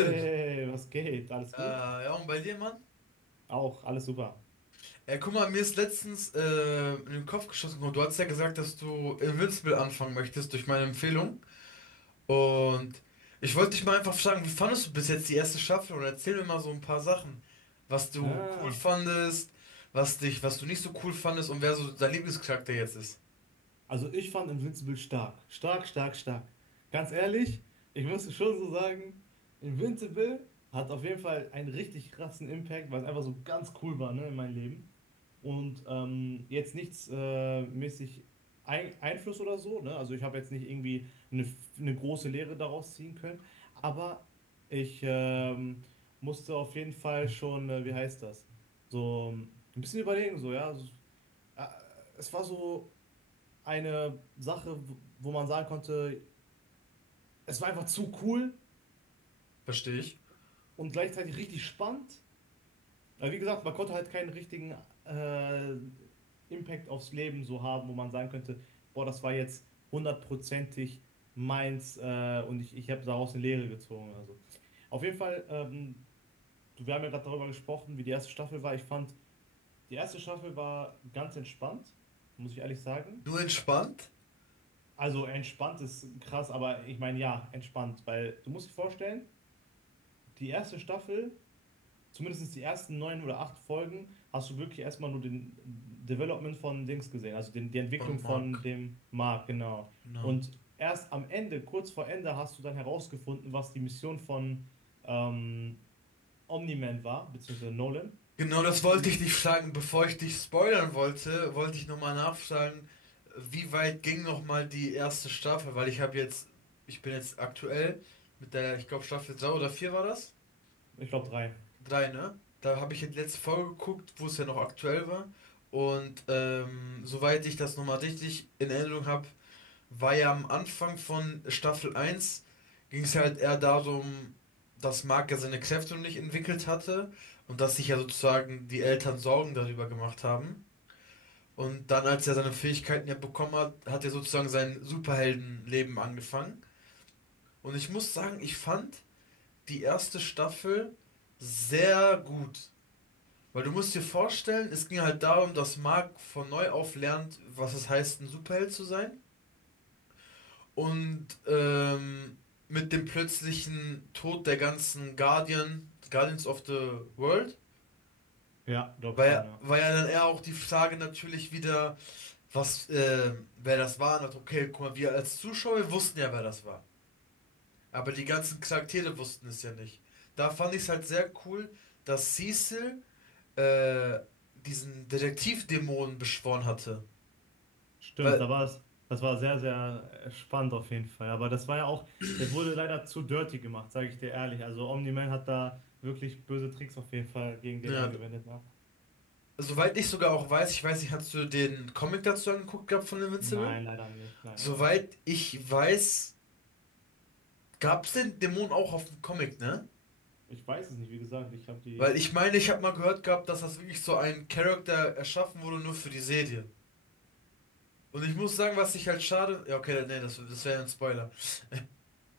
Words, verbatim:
Hey, was geht? Alles gut? Äh, ja, und bei dir, Mann? Auch, alles super. Ey, guck mal, mir ist letztens äh, in den Kopf geschossen, und du hast ja gesagt, dass du Invincible anfangen möchtest durch meine Empfehlung. Und ich wollte dich mal einfach fragen, wie fandest du bis jetzt die erste Staffel? Und erzähl mir mal so ein paar Sachen, was du cool Ah, fandest, was dich, was du nicht so cool fandest und wer so dein Lieblingscharakter jetzt ist. also ich fand Invincible stark. Stark, stark, stark. Ganz ehrlich, ich müsste schon so sagen, Invincible hat auf jeden Fall einen richtig krassen Impact, weil es einfach so ganz cool war, ne, in meinem Leben. Und ähm, jetzt nichts äh, mäßig ein Einfluss oder so, ne? Also ich habe jetzt nicht irgendwie eine, eine große Lehre daraus ziehen können, aber ich ähm, musste auf jeden Fall schon, äh, wie heißt das? So ein bisschen überlegen, so, ja. So, äh, es war so eine Sache, wo man sagen konnte, es war einfach zu cool Verstehe ich. und gleichzeitig richtig spannend. Weil wie gesagt, man konnte halt keinen richtigen äh, Impact aufs Leben so haben, wo man sagen könnte, boah, das war jetzt hundertprozentig meins äh, und ich, ich habe daraus eine Lehre gezogen. Also. Auf jeden Fall, ähm, du, wir haben ja gerade darüber gesprochen, wie die erste Staffel war. Ich fand, die erste Staffel war ganz entspannt, muss ich ehrlich sagen. Nur entspannt? Also entspannt ist krass, aber ich meine ja, entspannt, weil du musst dir vorstellen, die erste Staffel, zumindest die ersten neun oder acht Folgen, hast du wirklich erstmal nur den Development von Dings gesehen, also den, die Entwicklung Von von Mark. dem Mark, genau. Genau. Und erst am Ende, kurz vor Ende, hast du dann herausgefunden, was die Mission von ähm, Omni-Man war, beziehungsweise Nolan. Genau, das wollte ich dich fragen. Bevor ich dich spoilern wollte, wollte ich nochmal nachfragen, wie weit ging nochmal die erste Staffel? Weil ich habe jetzt, ich bin jetzt aktuell mit der, ich glaube Staffel drei oder vier war das? Ich glaube drei. Drei, ne? Da habe ich jetzt die letzte Folge geguckt, wo es ja noch aktuell war. Und ähm, soweit ich das nochmal richtig in Erinnerung habe, war ja am Anfang von Staffel eins ging es halt eher darum, dass Mark ja seine Kräfte noch nicht entwickelt hatte und dass sich ja sozusagen die Eltern Sorgen darüber gemacht haben. Und dann, als er seine Fähigkeiten ja bekommen hat, hat er sozusagen sein Superheldenleben angefangen. Und ich muss sagen, ich fand die erste Staffel sehr gut. Weil du musst dir vorstellen, es ging halt darum, dass Mark von neu auf lernt, was es heißt, ein Superheld zu sein. Und ähm, mit dem plötzlichen Tod der ganzen Guardian, Guardians of the World, Ja, glaube schon, war, ja. war ja dann eher auch die Frage natürlich wieder, was, äh, wer das war. Und dachte, okay, guck mal, wir als Zuschauer wussten ja, wer das war. Aber die ganzen Charaktere wussten es ja nicht. Da fand ich es halt sehr cool, dass Cecil äh, diesen Detektivdämonen beschworen hatte. Stimmt, Weil, da war es, das war sehr, sehr äh, spannend auf jeden Fall. Aber das war ja auch, der wurde leider zu dirty gemacht, sage ich dir ehrlich. Also Omni-Man hat da wirklich böse Tricks auf jeden Fall gegen den ja, angewendet. Ne? soweit ich sogar auch weiß, ich weiß nicht, hast du den Comic dazu angeguckt gehabt von Invincible? Nein, leider nicht. Nein. Soweit ich weiß, gab es den Dämon auch auf dem Comic, ne? Ich weiß es nicht, wie gesagt, ich habe die. Weil ich meine, ich habe mal gehört gehabt, dass das wirklich so ein Charakter erschaffen wurde nur für die Serie. Und ich muss sagen, was ich halt schade. Ja, okay, nee, das, das wäre ein Spoiler.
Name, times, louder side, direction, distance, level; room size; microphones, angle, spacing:
voice 1, 0.0-1.8 3.5-4.4 18.2-18.8 23.9-26.5 26.9-27.6 27.9-29.2 29.6-30.5 30.7-34.9 35.4-38.2 38.6-44.2 44.7-45.9 46.2-48.4 48.9-50.9 51.6-52.9 53.6-56.3 57.5-58.6 60.8-62.2 63.2-66.1 66.5-68.7 68.9-69.6 69.9-71.0 71.4-74.4 74.7-76.0 76.8-79.1 79.9-81.9 82.4-83.3 85.0-89.3 90.4-91.4 92.1-99.9 100.2-104.7 105.0-105.8 106.5-108.2 108.9-109.1 121.0-121.6 168.7-169.6 188.0-188.8 189.1-198.6 203.4-204.9 210.5-212.1, right 3 dB, 30° right, 0.4 m, -36 dB
voice 2, 1.5-2.8 4.8-12.0 12.3-12.9 13.4-17.4 17.9-23.1 59.7-60.1 83.3-83.9 98.0-98.4 100.1-100.3 108.4-112.8 113.3-116.4 116.9-117.9 118.5-120.3 121.9-122.3 122.6-125.3 125.7-132.4 132.9-134.3 134.8-140.6 141.0-141.1 141.6-146.6 147.6-148.9 149.7-150.9 151.4-152.7 153.5-159.2 160.2-162.3 162.7-165.8 166.1-167.5 169.2-176.8 177.9-181.7 182.1-183.0 183.6-184.2 184.6-187.0 188.2-188.4 192.2-192.6 197.8-198.2 199.6-203.7 204.6-206.3 207.8-209.8 212.0-216.6 218.1-221.8, left 2 dB, 45° left, 0.7 m, -31 dB
3.2 x 2.2 x 2.8 m
head